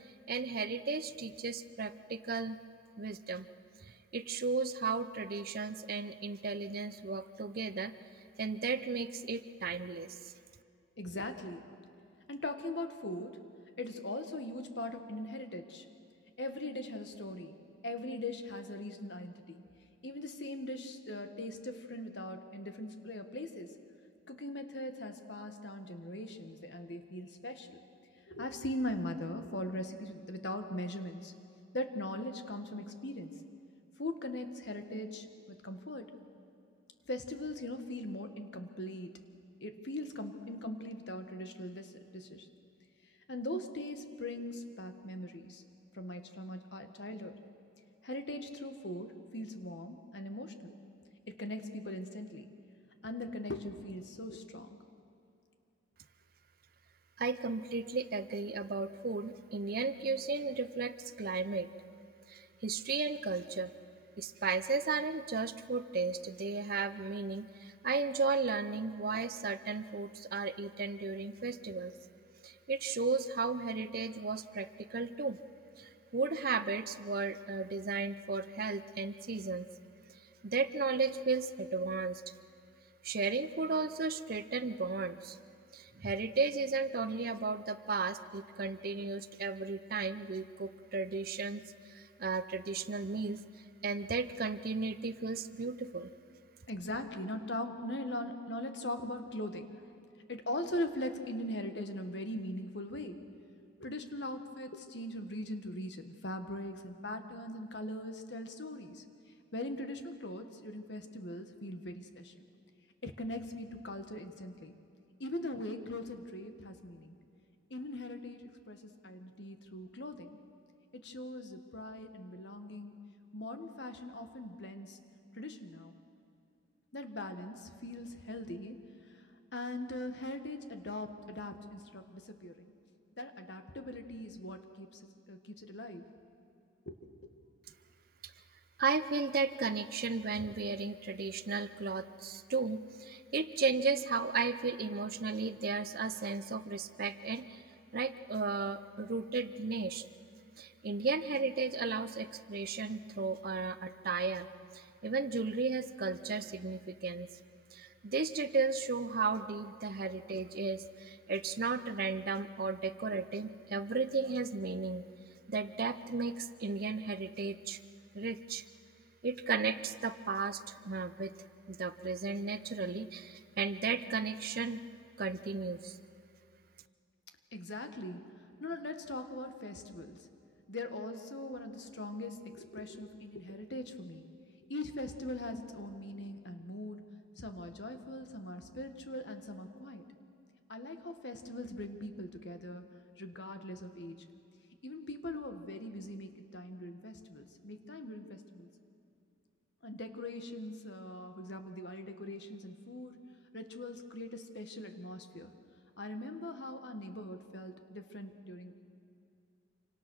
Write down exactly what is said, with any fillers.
And heritage teaches practical wisdom. It shows how traditions and intelligence work together, and that makes it timeless. Exactly. And talking about food, it is also a huge part of Indian heritage. Every dish has a story. Every dish has a regional identity. Even the same dish uh, tastes different without in different pla- places. Cooking methods has passed down generations and they feel special. I've seen my mother follow recipes with- without measurements. That knowledge comes from experience. Food connects heritage with comfort. Festivals, you know, feel more incomplete. It feels com- incomplete without traditional dis- dishes. And those days brings back memories from my, from my uh, childhood. Heritage through food feels warm and emotional. It connects people instantly, and the connection feels so strong. I completely agree about food. Indian cuisine reflects climate, history, and culture. Spices aren't just for taste, they have meaning. I enjoy learning why certain foods are eaten during festivals. It shows how heritage was practical too. Food habits were uh, designed for health and seasons. That knowledge feels advanced. Sharing food also strengthens bonds. Heritage isn't only about the past, it continues every time we cook traditions, uh, traditional meals, and that continuity feels beautiful. Exactly. Now, talk, now, now now let's talk about clothing. It also reflects Indian heritage in a very meaningful way. Traditional outfits change from region to region. Fabrics and patterns and colors tell stories. Wearing traditional clothes during festivals feel very special. It connects me to culture instantly. Even the way clothes are draped has meaning. Indian heritage expresses identity through clothing. It shows pride and belonging. Modern fashion often blends tradition now. That balance feels healthy, and uh, heritage adopt adapts instead of disappearing. That adaptability is what keeps it uh, keeps it alive. I feel that connection when wearing traditional clothes too. It changes how I feel emotionally. There's a sense of respect and like uh, rootedness. Indian heritage allows expression through uh, attire. Even jewelry has culture significance. These details show how deep the heritage is. It's not random or decorative, everything has meaning. That depth makes Indian heritage rich. It connects the past uh, with the present naturally, and that connection continues. Exactly. Now let's talk about festivals. They're also one of the strongest expression of Indian heritage for me. Each festival has its own meaning and mood. Some are joyful, some are spiritual, and some are quiet. I like how festivals bring people together regardless of age. Even people who are very busy make it time during festivals, make time during festivals. And decorations, uh, for example, Diwali decorations and food rituals create a special atmosphere. I remember how our neighborhood felt different during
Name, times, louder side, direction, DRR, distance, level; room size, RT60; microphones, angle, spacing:
voice 1, 0.3-2.6 3.0-3.5 4.1-7.9 8.4-10.2 57.2-61.7 62.3-63.7 64.2-71.9 72.4-75.4 75.8-79.7 80.4-82.2 83.0-85.4 85.7-91.6 91.9-93.4 93.8-96.1 138.8-147.6 147.9-150.0 150.6-154.5 154.7-157.3 157.7-165.0 165.5-167.8 168.1-168.6 169.2-171.3 171.7-174.8 175.2-176.0, right 4 dB, 50° right, 13 dB, 0.7 m, -34 dB
voice 2, 11.0-11.6 12.3-13.4 13.8-15.8 16.4-17.6 17.8-19.6 20.0-23.7 24.3-27.8 28.3-31.3 31.7-33.3 34.0-36.1 37.0-39.1 39.6-42.5 43.3-45.6 45.9-47.3 48.0-50.8 51.3-52.5 53.0-54.8 96.7-99.8 100.3-103.2 103.6-109.0 109.5-112.3 113.0-114.7 115.2-117.2 117.7-118.4 118.7-120.4 120.9-122.9 123.3-125.0 125.4-126.0 126.9-128.8 129.5-132.7 133.2-135.0 135.3-136.0 136.9-137.0 177.5-178.2 178.6-180.3 180.7-184.3 184.7-187.0 187.4-190.0 190.7-192.8 193.2-194.1 194.8-198.7 199.8-203.2 203.5-205.5 206.0-208.7, left 1 dB, 60° left, 7 dB, 1.6 m, -41 dB
27.5 x 25.0 x 6.4 m, 2.4 s
head